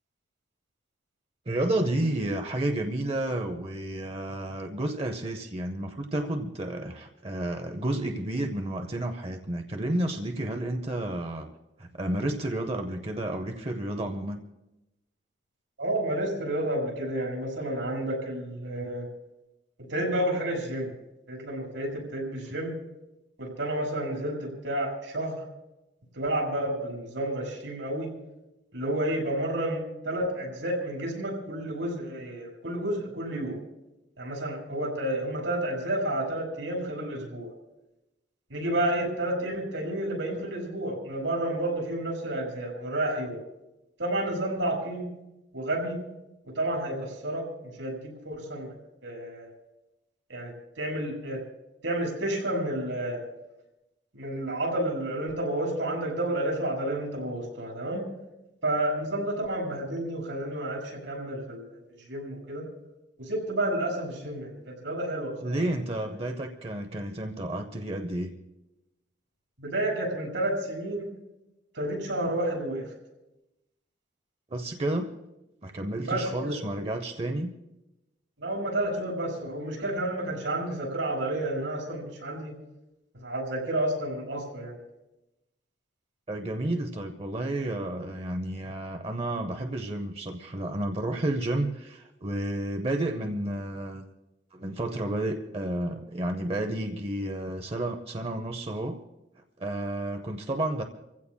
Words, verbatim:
الرياضة دي حاجة جميلة وجزء أساسي، يعني المفروض تاخد آه، جزء كبير من وقتنا وحياتنا. كلمني يا صديقي، هل أنت آه، مارست الرياضة قبل كده أو ليك في الرياضة عموما؟ اه مارست رياضة قبل كده، يعني مثلا عندك ال ابتديت بأول حاجة الجيم. ابتديت لما ابتديت ابتديت بالجيم. كنت أنا مثلا نزلت بتاع شهر، كنت بلعب بقى بنظام غشيم قوي، اللي هو إيه، بمرن ثلاث أجزاء من جسمك، كل جزء كل جزء كل يوم. يعني مثلا هو تا- هما ثلاث أجزاء فعلى ثلاث أيام خلال الأسبوع. نيجي بقى إيه الثلاث أيام التانيين اللي باقيين في الأسبوع نمرن برضه فيهم نفس الأجزاء ونريح يوم. طبعا النظام ده عقيم وغبي، وطبعا هيخسرك، مش هيديك فرصة انك آه، يعني تعمل آه، تعمل استشفاء من ال- من العضل اللي انت بوظته عندك ده، والالياف العضليه اللي انت بوظتها. تمام. فالنظام ده طبعا بهدلني وخلاني ما عرفش اكمل في ال- في الجيم وكده، وسبت بقى للاسف الجيم. يعني كانت رياضه حلوه بصراحه. ليه أنت بدايتك كان- كانت إمتى وقعدت فيه قد إيه؟ بدايه كانت من ثلاث سنين، ابتديت شهر واحد ووقفت. بس كده؟ ما كملتش بس خالص كده. وما رجعتش تاني؟ لا هم ثلاث شهور بس، والمشكله كمان ما كانش عندي ذاكره عضليه، لان انا اصلا ما كنتش عندي ذاكره اصلا من اصله يعني. آه، جميل. طيب والله، آه، يعني آه، أنا بحب الجيم بصراحة. لا، أنا بروح الجيم وبادئ من آه، من فترة. بادئ آه، يعني بقالي يجي آه، سنة سنة ونص أهو. آه كنت طبعا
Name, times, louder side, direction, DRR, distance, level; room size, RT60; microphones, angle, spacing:
voice 1, 1.5-11.5 11.8-14.4 65.4-68.4 74.5-75.1 75.6-77.5 86.3-94.0 94.5-99.0 99.4-100.8, right 1 dB, 30° right, 5 dB, 0.7 m, -31 dB
voice 2, 15.8-19.1 19.9-20.9 21.3-22.8 23.4-25.4 26.1-28.1 28.7-33.6 34.2-37.5 38.5-43.4 44.0-45.1 45.5-46.0 46.5-48.7 49.0-49.5 50.3-51.4 51.8-53.2 54.1-58.1 58.6-61.8 62.1-62.6 63.2-65.6 69.6-71.1 71.7-72.9 76.0-76.5 78.4-82.5 83.2-84.8, right 1 dB, 90° right, -2 dB, 7.4 m, -30 dB
30.0 x 15.5 x 2.3 m, 0.95 s
head